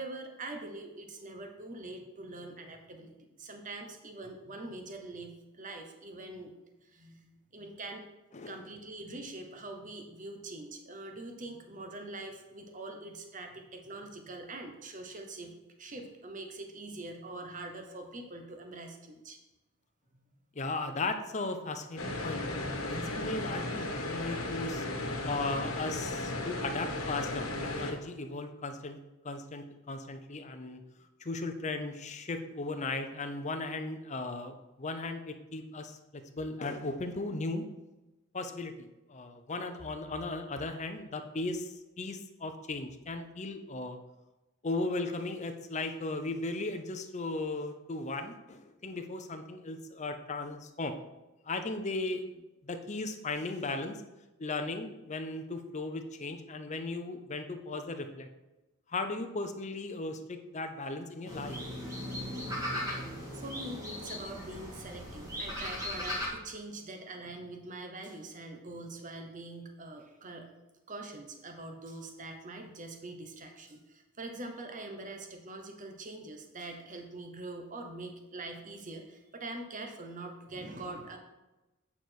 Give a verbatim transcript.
However, I believe it's never too late to learn adaptability. Sometimes even one major life, life event even can completely reshape how we view change. Uh, do you think modern life, with all its rapid technological and social shift, shift uh, makes it easier or harder for people to embrace change? Yeah, that's a fascinating point. Basically, I think A I force uh, us to adapt faster. Technology evolve constant, constant, constantly, and social trends shift overnight. And one hand, uh, one hand, it keep us flexible and open to new possibility. Uh, one oth- on on the other hand, the pace piece of change can feel uh, overwhelming. It's like uh, we barely adjust to, to one thing before something else uh, transform. I think they the key is finding balance, learning when to flow with change and when you when to pause and reflect. How do you personally uh, stick that balance in your life? For me, it's about being selective. I try to adapt to change that align with my values and goals while being uh, ca- cautious about those that might just be distraction. For example, I embrace technological changes that help me grow or make life easier, but I am careful not to get caught up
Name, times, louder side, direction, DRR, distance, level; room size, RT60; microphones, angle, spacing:
voice 1, 0.0-6.5 6.8-8.1 8.5-19.4 63.3-70.5 70.9-81.2, right 2 dB, 40° right, 4 dB, 0.9 m, -44 dB
voice 2, 20.5-24.8 25.2-29.0 29.2-30.8 31.2-37.7 38.3-44.0 44.6-51.0 51.4-54.0 54.4-58.3 58.9-61.6, left 2 dB, 35° left, 7 dB, 0.7 m, -37 dB
sound 1, 22.0-27.9, left 2 dB, 80° left, 1.4 m, -35 dB
sound 2, 61.3-66.3, equal, 15° right, 1.8 m, -38 dB
8.8 x 4.7 x 4.4 m, 1.0 s
head